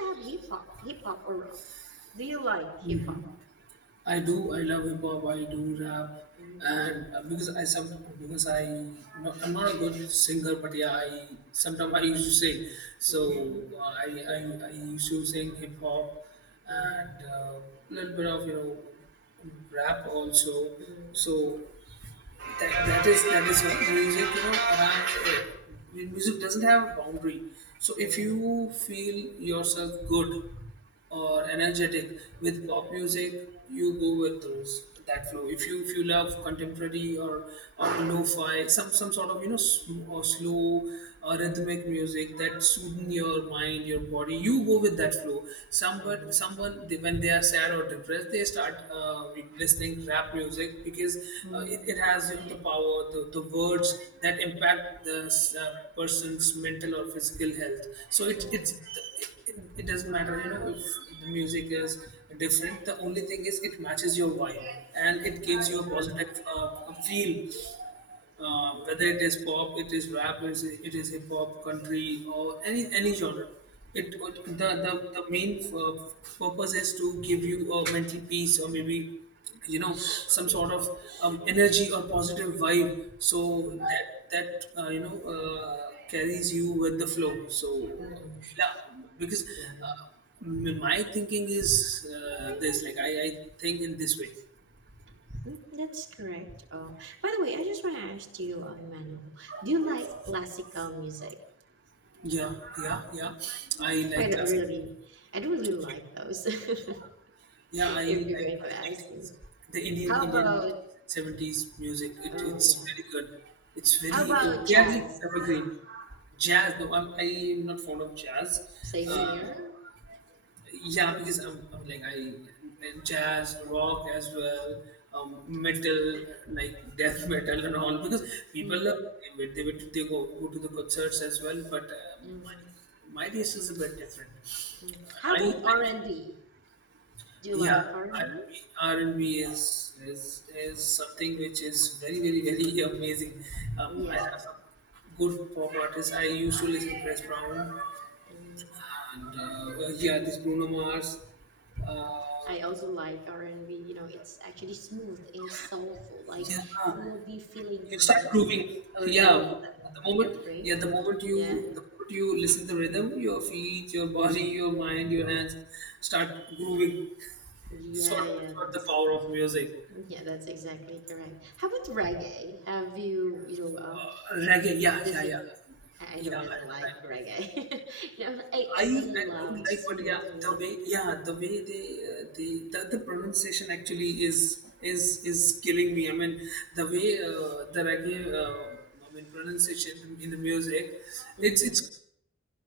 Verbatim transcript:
love hip hop, hip hop, or do you like hip hop? I do. I love hip hop. I do rap, and uh, because I some because I not, I'm not a good singer, but yeah, I sometimes I used to sing. So uh, I, I I used to sing hip hop and a little bit of you know rap also. So that, that is that is why music you know has, uh, music doesn't have a boundary. So if you feel yourself good or energetic with pop music, you go with those that flow. If you if you love contemporary or or lo-fi, some some sort of you know sm- or slow uh, rhythmic music that soothes your mind, your body, you go with that flow. Someone someone they, when they are sad or depressed, they start uh, listening rap music because uh, it, it has you know, the power, the, the words that impact the uh, person's mental or physical health. So it it's it, it doesn't matter you know if the music is different. The only thing is it matches your vibe and it gives you a positive uh, feel, uh, whether it is pop, it is rap, it is, it is hip hop, country, or any any genre. It, it the, the the main uh, purpose is to give you a mental peace or maybe you know some sort of um, energy or positive vibe. So that that uh, you know uh, carries you with the flow. So yeah, because uh, m- my thinking is uh, this. Like I, I think in this way. Mm, that's correct. Uh, by the way, I just want to ask you, uh, Emmanuel, do you like classical music? Yeah, yeah, yeah. I I like don't classic. really, I don't really like those. Yeah, I If you're like going to classic ask me, things. The Indian how Indian about seventies music. It, oh it's yeah, very good. It's how very uh, about very jazz? evergreen. Jazz. No, I'm I'm not fond of jazz. Same Uh, here. yeah, because I'm, I'm like I jazz, rock as well, um, metal like death metal and all. Because people love Mm, they would they, would, they go go to the concerts as well, but uh, my mm, my taste is a bit different. mm. How I, about R I and B? Do you like Yeah, R and B? R and B is, is is something which is very very very amazing. Um, I have Yes. some good pop artists. I used to listen to Chris Brown Mm. and uh, yeah, this Bruno Mars. Uh, I also like R and B. You know, it's actually smooth and soulful. Like yeah, you will be feeling you start good. grooving. Yeah, Okay, the moment that's yeah great. the moment Yeah. you the moment you listen to the rhythm, your feet, your body, your mind, your hands start grooving. Yeah, Sort yeah, sort the that's power of music. yeah, that's exactly correct. How about reggae? Have you, you know, uh, Reggae, yeah, yeah, yeah, listen? I I don't yeah. really I, I, like reggae. You know, I I, I I don't love like, but yeah, smooth the way, music. yeah, the way they, uh, they, the, the pronunciation actually is is is killing me. I mean, the way uh, the reggae, uh, I mean, pronunciation in the music, it's it's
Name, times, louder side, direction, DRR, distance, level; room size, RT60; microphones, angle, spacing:
voice 1, 0.0-1.6 2.1-3.2 6.4-6.8 13.1-13.7 16.7-17.1 20.9-21.2 28.0-28.4 31.3-31.5 35.6-35.7 42.9-43.2 46.0-46.4 51.4-51.8 58.4-58.8 65.7-66.1 74.7-74.9 83.5-83.9 88.0-88.5 89.5-89.9 95.4-101.4 103.9-107.0 107.7-109.3 110.1-110.7 112.3-112.9 114.1-115.0 118.8-119.7 127.1-127.4 128.6-128.9 132.2-132.7 134.8-136.4 137.4-138.5 139.2-139.5 143.8-144.3 148.3-148.8 151.8-152.1 152.5-158.1 158.9-160.0 160.5-160.7 161.3-161.6 167.7-168.6 169.9-174.3 175.0-175.3 176.0-180.6 191.4-191.8, right 2 dB, 75° right, 0 dB, 3.8 m, -34 dB
voice 2, 2.8-3.3 4.1-6.1 6.6-11.2 11.5-16.1 16.7-17.6 17.9-18.8 19.4-20.7 21.1-21.6 22.4-25.5 25.9-27.4 27.8-30.3 31.1-32.1 32.4-33.3 33.7-34.8 35.1-37.4 37.8-40.8 41.2-45.4 45.7-49.3 49.6-53.9 54.2-57.8 58.1-61.9 62.3-67.9 68.4-73.4 73.9-75.9 76.4-79.0 79.7-82.9 83.2-84.0 84.3-84.5 84.7-88.2 88.6-89.9 90.4-93.3 93.6-94.3 99.5-100.2 101.2-101.3 102.2-104.4 107.7-108.7 109.7-110.5 111.1-113.2 113.8-115.0 115.3-116.0 116.4-118.5 119.1-119.5 120.7-122.4 122.8-124.8 125.1-126.7 127.0-128.9 129.3-132.1 132.5-132.6 133.1-133.9 134.2-134.7 135.2-135.5 137.5-137.8 138.1-138.3 138.8-144.4 145.2-148.1 148.8-151.1 151.8-152.5 155.4-155.7 156.4-157.0 158.0-158.6 159.1-159.4 160.0-160.3 160.6-161.6 162.1-165.5 165.8-166.9 168.0-168.3 168.6-169.7 173.9-175.4 176.2-176.9 178.7-184.5 184.8-188.8 189.1-191.8, right 4 dB, 60° right, -3 dB, 3.8 m, -29 dB
28.0 x 16.0 x 7.5 m, 0.70 s
head